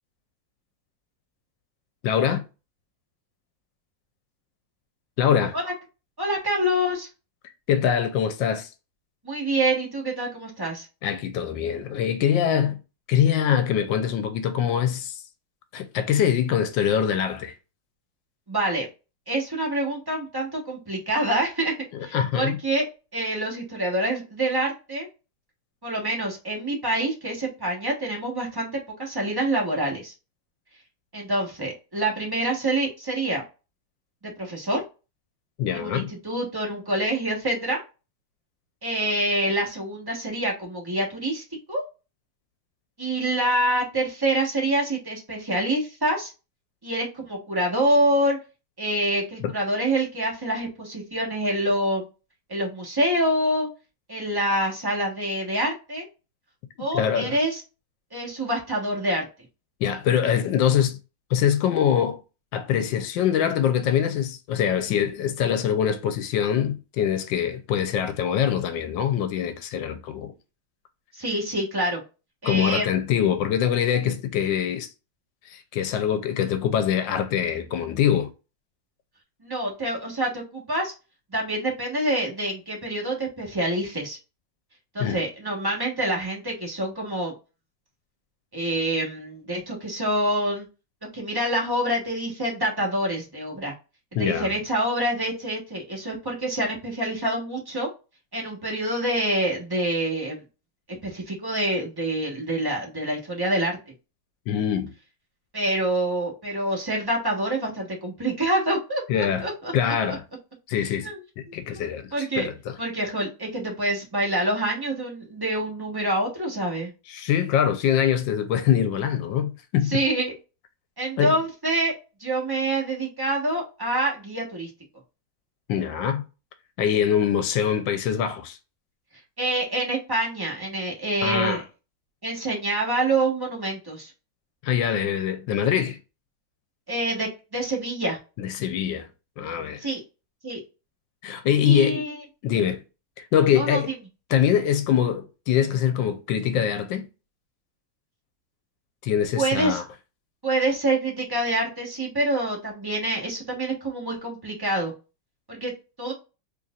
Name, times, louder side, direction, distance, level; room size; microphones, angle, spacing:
voice 1, 2.0-2.4 5.2-5.6 7.7-8.7 11.0-12.8 13.1-15.2 15.7-17.5 21.9-22.6 35.6-36.1 49.4-49.5 56.9-57.3 59.8-61.0 61.3-62.2 62.5-70.3 72.4-74.9 75.5-78.3 85.0-85.2 94.1-94.5 104.5-104.9 109.1-110.2 110.7-111.1 111.4-112.8 117.1-120.0 121.2-121.4 125.7-126.2 126.8-128.6 131.2-131.6 134.6-136.0 138.4-139.1 139.4-139.8 141.2-142.0 142.4-142.8 143.2-143.9 144.3-147.1 149.0-149.8, left 9 dB, 80° left, 1.3 m, -23 dB
voice 2, 6.2-7.1 9.2-10.9 18.5-18.9 19.3-21.7 22.0-22.9 23.1-25.1 25.8-30.1 31.1-33.4 34.2-34.8 35.7-37.8 38.8-41.8 43.0-46.3 46.8-48.4 48.8-52.1 52.5-53.7 54.1-56.1 56.8-57.6 58.1-59.2 71.2-72.0 72.4-72.9 79.4-80.9 81.3-84.2 84.9-87.3 88.5-90.7 91.1-93.7 94.2-97.9 98.3-100.4 101.0-103.8 105.5-109.7 111.0-111.2 111.7-112.5 112.8-116.9 119.9-120.3 121.0-121.9 122.2-124.7 129.4-131.6 132.2-134.1 136.9-138.2 139.8-140.0 140.4-140.6 141.6-142.2 142.5-142.7 143.5-143.8 149.4-149.8 150.4-154.9 155.5-155.7 156.0-156.1, right 1 dB, 15° right, 0.9 m, -26 dB
4.0 x 3.3 x 2.4 m
omnidirectional pair, 2.0 m